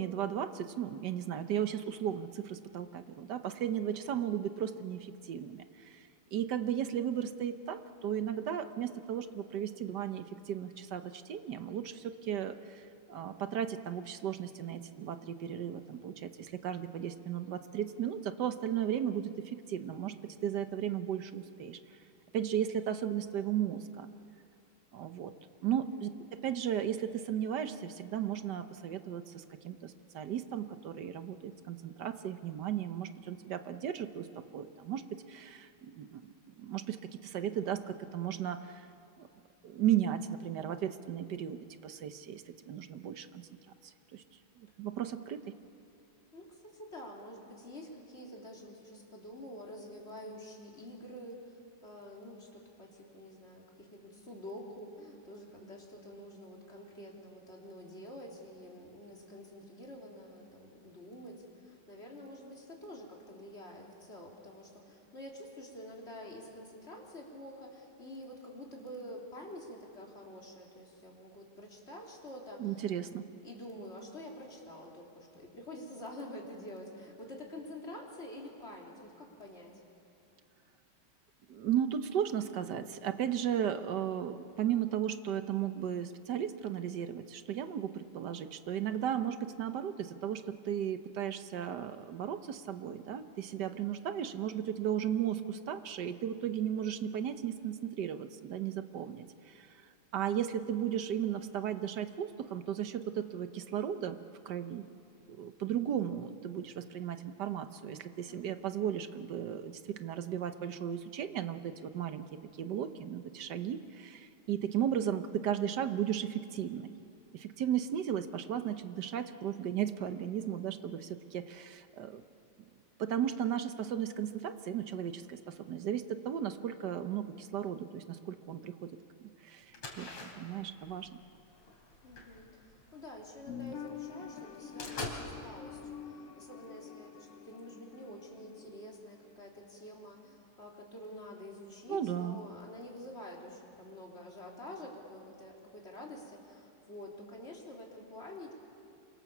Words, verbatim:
два двадцать, ну, я не знаю, это я сейчас условно цифры с потолка беру, да, последние два часа могут быть просто неэффективными. И как бы если выбор стоит так, то иногда вместо того, чтобы провести два неэффективных часа за чтением, лучше все-таки э, потратить там в общей сложности на эти два-три перерыва, там, получается, если каждый по десять минут, двадцать-тридцать минут, зато остальное время будет эффективным. Может быть, ты за это время больше успеешь. Опять же, если это особенность твоего мозга. Вот. Но, опять же, если ты сомневаешься, всегда можно посоветоваться с каким-то специалистом, который работает с концентрацией, вниманием. Может быть, он тебя поддержит и успокоит, а может быть, может быть, какие-то советы даст, как это можно менять, например, в ответственные периоды типа сессии, если тебе нужно больше концентрации. То есть вопрос открытый. Ну, кстати, да, может быть, есть какие-то даже, вот сейчас подумала, развивающие игры, ну, что-то по типу, не знаю, каких-нибудь судоку, тоже когда что-то нужно вот конкретно вот одно делать и сконцентрированно там, думать. Наверное, может быть, это тоже как-то влияет в целом, потому что, ну, я чувствую, что иногда и с концентрацией плохо, и вот как будто бы память не такая хорошая, то есть я могу вот прочитать что-то. Интересно. И думаю, а что я прочитала только что? И приходится заново это делать. Вот это концентрация или память? Вот как понять? Ну, тут сложно сказать. Опять же, э, помимо того, что это мог бы специалист проанализировать, что я могу предположить, что иногда, может быть, наоборот, из-за того, что ты пытаешься бороться с собой, да, ты себя принуждаешь, и, может быть, у тебя уже мозг уставший, и ты в итоге не можешь ни понять, ни сконцентрироваться, да, не запомнить. А если ты будешь именно вставать, дышать воздухом, то за счет вот этого кислорода в крови по-другому ты будешь воспринимать информацию. Если ты себе позволишь как бы действительно разбивать большое изучение на вот эти вот маленькие такие блоки, на вот эти шаги, и таким образом ты каждый шаг будешь эффективной. Эффективность снизилась, пошла, значит, дышать, кровь гонять по организму, да, чтобы все-таки... Потому что наша способность к концентрации, ну, человеческая способность, зависит от того, насколько много кислорода, то есть насколько он приходит к... Понимаешь, это важно. Ну да, еще иногда я замечаю, что это связано с усталостью, особенно если это что-то, может быть, не очень интересная какая-то тема, которую надо изучить, ну, да. Но она не вызывает очень там, много ажиотажа, какой-то, какой-то радости, вот, то, конечно, в этом плане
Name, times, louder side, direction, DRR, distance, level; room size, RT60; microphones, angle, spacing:
voice 1, 0.0-20.2 20.4-21.8 22.3-24.1 24.9-25.3 25.6-26.1 26.4-34.3 34.5-38.9 39.2-39.3 39.6-43.4 43.8-44.2 44.5-45.6 72.6-73.3 81.5-99.7 100.1-104.2 104.4-104.9 105.3-112.3 112.6-116.9 117.3-122.2 123.0-128.9 129.2-129.6 129.9-131.1 141.9-142.4, right 9 dB, 60° right, 10 dB, 1.3 m, -35 dB
voice 2, 25.7-26.2 46.3-72.9 73.4-79.8 108.3-108.7 132.0-148.5, left 1 dB, 30° left, -1 dB, 3.5 m, -48 dB
sound 1, 129.7-133.5 134.0-134.1 134.4-135.2, left 2 dB, 80° left, 3.9 m, -44 dB
sound 2, 133.5-139.0 139.2-139.3, left 8 dB, 50° left, 1.4 m, -47 dB
27.5 x 24.5 x 7.2 m, 2.6 s
omnidirectional pair, 2.4 m